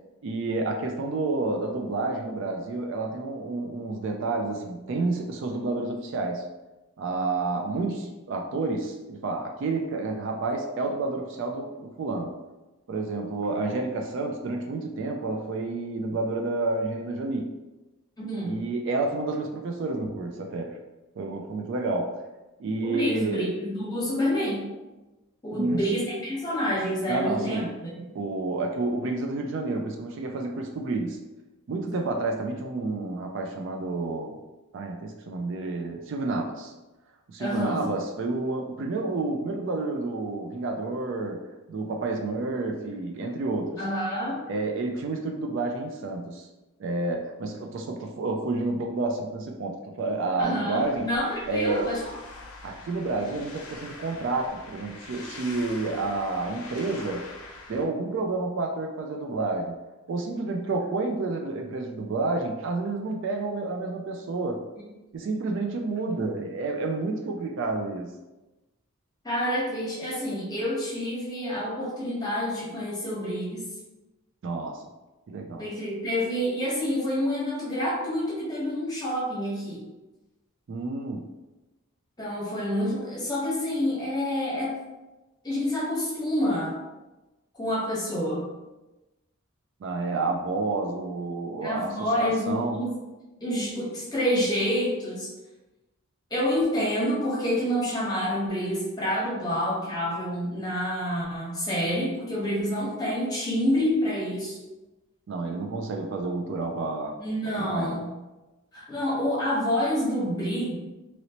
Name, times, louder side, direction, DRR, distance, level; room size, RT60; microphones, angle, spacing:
voice 1, 0.2-6.4 7.0-12.3 12.9-17.6 18.4-20.8 21.2-22.2 22.6-23.5 25.5-25.8 27.1-27.8 28.1-31.2 31.7-34.4 34.7-36.7 37.3-43.8 44.5-46.5 46.8-51.1 51.5-51.9 52.6-57.3 57.7-59.8 60.1-64.6 65.1-68.1 74.4-74.9 75.3-75.6 80.7-81.3 89.8-92.8 105.3-107.2 107.6-108.0, right 3 dB, 55° right, 2 dB, 0.3 m, -30 dB
voice 2, 18.2-18.6 22.8-24.6 25.4-28.1 37.4-37.8 43.8-44.5 50.4-52.1 69.2-73.6 75.6-79.8 82.2-84.7 85.4-86.8 87.6-88.4 91.6-92.9 93.4-95.3 96.3-104.6 107.2-108.1 108.7-110.8, equal, 15° left, -6 dB, 0.9 m, -28 dB
sound 1, 50.8-57.8, left 3 dB, 75° left, 0.6 m, -44 dB
3.0 x 2.9 x 2.8 m, 1.1 s
head